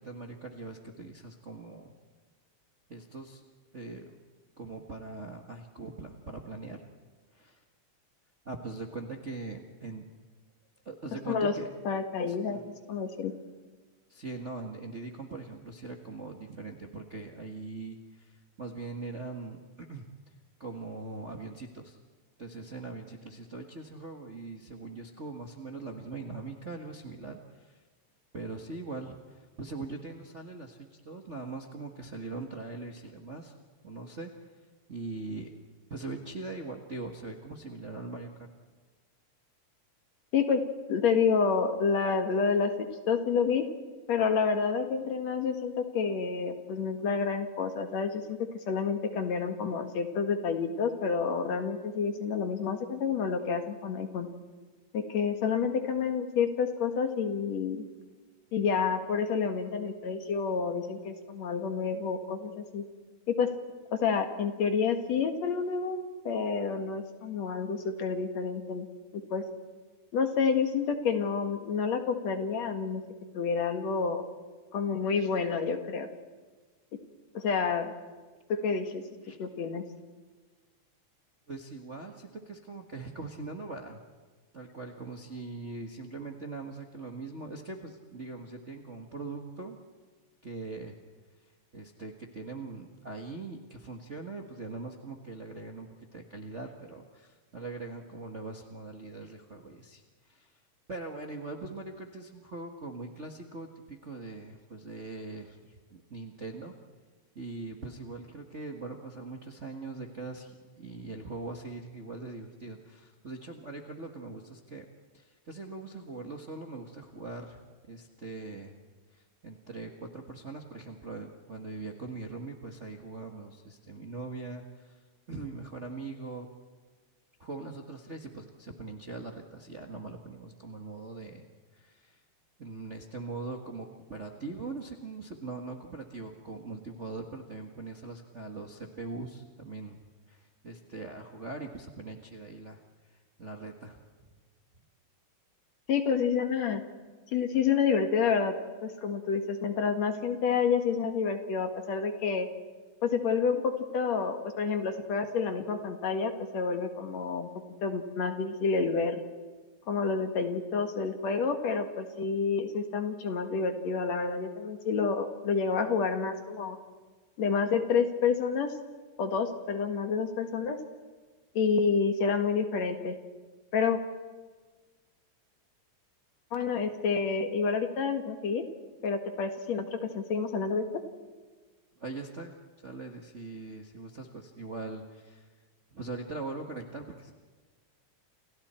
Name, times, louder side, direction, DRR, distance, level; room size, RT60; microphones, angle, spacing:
voice 1, 0.0-1.9 2.9-3.4 3.7-4.1 4.6-6.8 7.3-7.6 8.4-10.0 10.8-11.7 12.3-12.6 14.1-20.1 20.6-22.0 22.4-27.8 28.3-33.5 33.8-34.3 34.9-35.5 35.9-38.3 79.2-79.4 81.5-84.0 84.5-89.8 90.4-90.9 91.7-100.6 100.9-106.7 107.3-114.8 115.1-118.7 119.1-125.0 125.3-126.5 127.4-131.4 131.7-132.2 132.6-140.0 140.3-142.8 143.1-144.0 182.0-185.5 185.9-187.3, right 3 dB, 35° right, 2 dB, 1.2 m, -41 dB
voice 2, 11.9-12.6 12.9-13.3 40.3-40.6 40.9-43.6 44.1-48.4 48.7-54.3 54.9-57.8 58.5-62.8 63.3-63.5 63.9-66.0 66.3-68.9 69.1-69.4 70.1-73.0 73.3-74.3 74.7-76.1 77.3-77.9 78.5-79.0 79.4-79.8 145.9-146.8 147.3-148.5 148.8-152.5 153.0-157.5 157.8-159.2 159.9-166.8 167.4-168.7 169.2-170.8 171.6-173.2 173.7-174.0 176.5-178.6 179.0-180.8, left 5 dB, 65° left, 6 dB, 2.7 m, -29 dB
29.0 x 29.0 x 4.4 m, 1.4 s
omnidirectional pair, 3.5 m